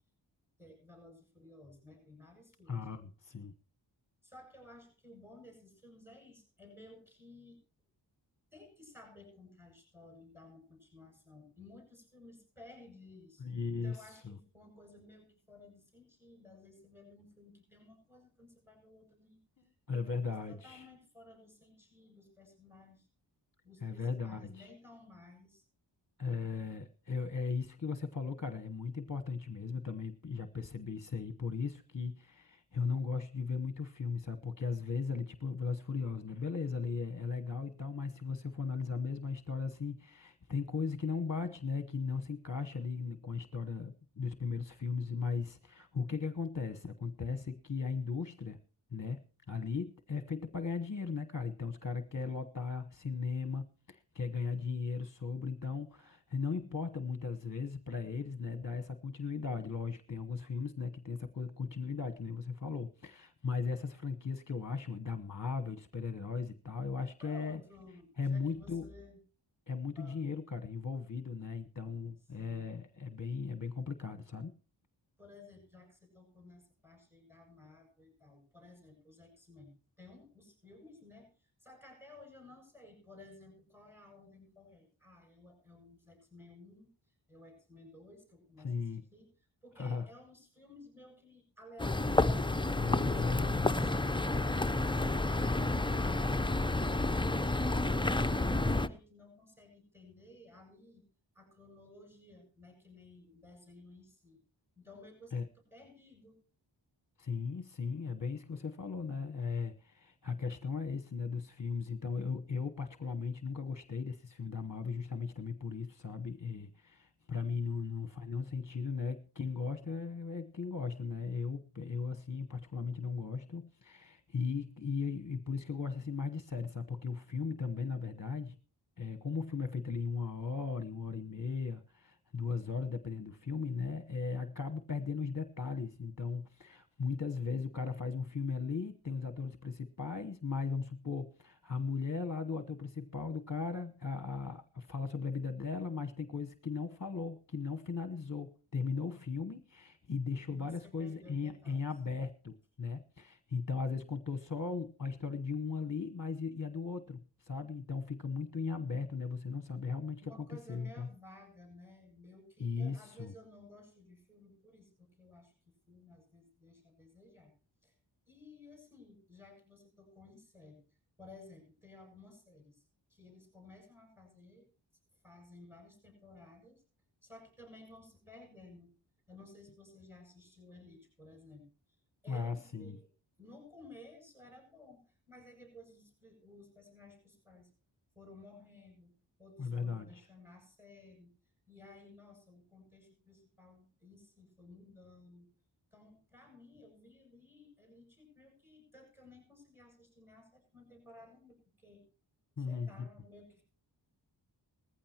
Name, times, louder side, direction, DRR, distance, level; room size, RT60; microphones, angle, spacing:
voice 1, 0.6-2.9 4.2-7.6 8.5-23.1 23.6-25.6 26.2-26.5 67.2-69.2 70.0-70.2 72.4-72.8 75.2-79.7 80.0-98.2 98.5-101.0 101.3-104.4 104.8-106.4 150.5-151.9 160.2-167.5 167.8-167.9 168.3-170.8 171.2-172.8 173.1-174.7 175.2-176.8 177.2-178.9 179.3-181.7 182.2-183.0 183.4-187.7 188.2-189.1 189.4-195.5 195.9-202.0 202.6-203.6, left 2 dB, 5° right, 3 dB, 7.6 m, -56 dB
voice 2, 2.7-3.5 13.4-14.4 19.6-20.9 23.8-24.7 26.2-48.6 48.9-49.2 49.5-67.6 68.2-68.9 69.7-74.6 88.6-89.0 89.8-90.1 92.8-93.7 105.3-105.5 107.2-128.6 129.0-161.1 162.6-163.3 182.3-183.0 189.6-190.3 202.6-203.1, left 5 dB, 40° left, 9 dB, 1.1 m, -37 dB
sound 1, 91.8-98.9, left 2 dB, 10° left, 0.7 m, -30 dB
19.5 x 15.0 x 2.9 m, 0.37 s
wide cardioid pair, 70°, 46 cm